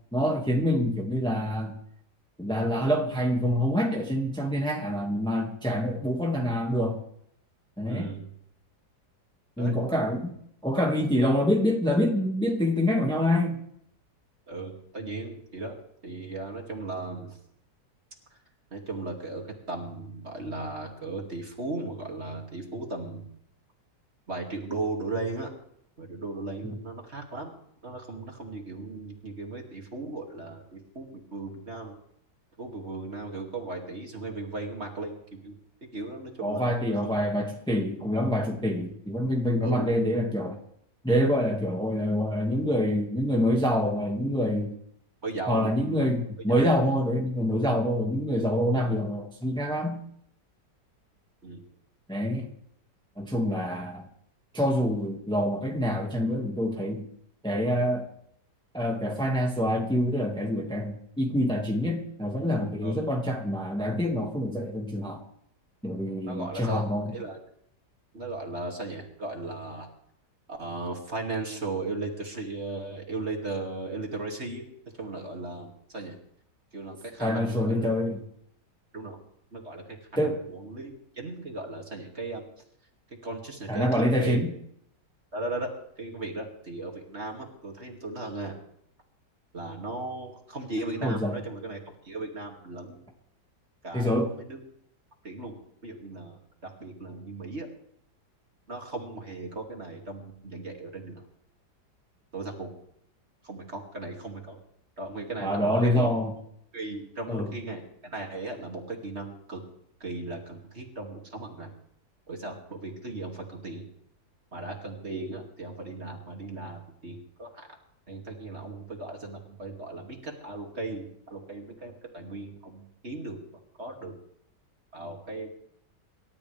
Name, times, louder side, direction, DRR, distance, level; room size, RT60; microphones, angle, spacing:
voice 1, 0.1-1.7 2.4-7.0 7.8-8.2 9.6-10.4 10.6-13.6 26.6-26.8 36.4-40.6 41.0-44.7 45.5-50.0 52.1-52.5 53.2-54.1 54.5-57.1 57.4-58.1 58.7-65.2 65.8-67.1 77.2-78.2 80.2-80.4 83.7-84.5 91.0-91.4 93.9-94.3 105.4-106.3 107.3-107.5, equal, 5° left, 0 dB, 1.8 m, -26 dB
voice 2, 7.9-8.2 9.6-9.8 14.5-17.4 18.7-23.3 24.3-25.5 26.0-27.5 27.8-31.9 32.6-35.5 35.9-37.1 39.6-39.9 45.2-45.7 46.5-46.6 48.8-49.0 51.4-51.6 62.8-63.0 66.2-67.4 68.1-69.9 70.5-74.7 75.0-76.2 76.7-77.9 78.9-79.2 79.5-82.4 83.2-84.4 85.3-85.7 86.0-88.6 89.5-93.0 93.8-94.6 95.2-95.6 95.8-97.7 98.7-101.2 102.3-102.7 103.4-104.6 105.0-106.1 106.7-109.6 110.0-111.7 112.3-113.8 114.5-117.7 118.1-123.4 123.8-124.2 124.9-125.5, right 2 dB, 40° right, 1 dB, 2.8 m, -37 dB
27.5 x 13.0 x 3.4 m, 0.70 s
omnidirectional pair, 1.8 m